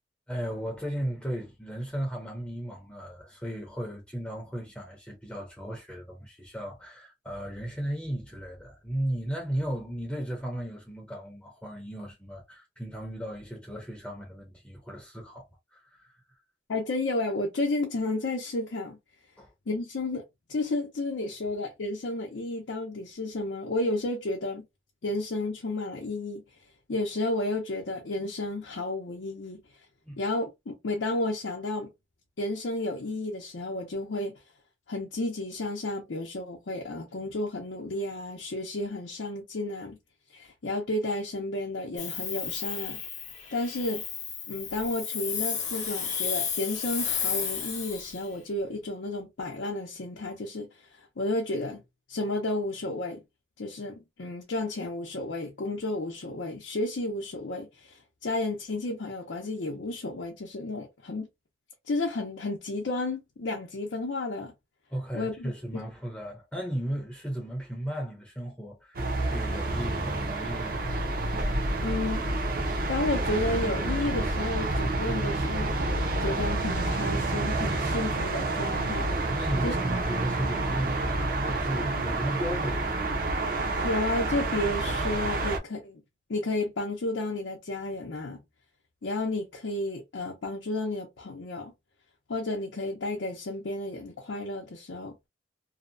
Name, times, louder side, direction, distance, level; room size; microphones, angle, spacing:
voice 1, 0.3-15.4 15.7-16.1 19.4-19.5 30.0-30.2 64.9-71.0 79.3-83.0, equal, 5° left, 0.6 m, -35 dB
voice 2, 16.7-19.0 19.7-20.2 20.5-24.6 25.0-26.4 26.9-29.6 30.2-31.9 32.4-34.3 34.9-40.0 40.3-43.0 43.5-44.0 44.5-51.8 52.1-53.2 53.6-61.3 61.9-64.5 65.1-65.8 71.8-72.2 72.9-75.8 76.2-79.3 79.6-79.7 83.8-86.0 86.3-88.4 89.0-91.7 92.3-95.1, left 2 dB, 80° left, 0.6 m, -32 dB
Hiss, 42.0-48.3, left 7 dB, 40° left, 0.7 m, -33 dB
sound 1, 68.9-85.6, right 2 dB, 50° right, 0.6 m, -29 dB
2.7 x 2.1 x 2.5 m
head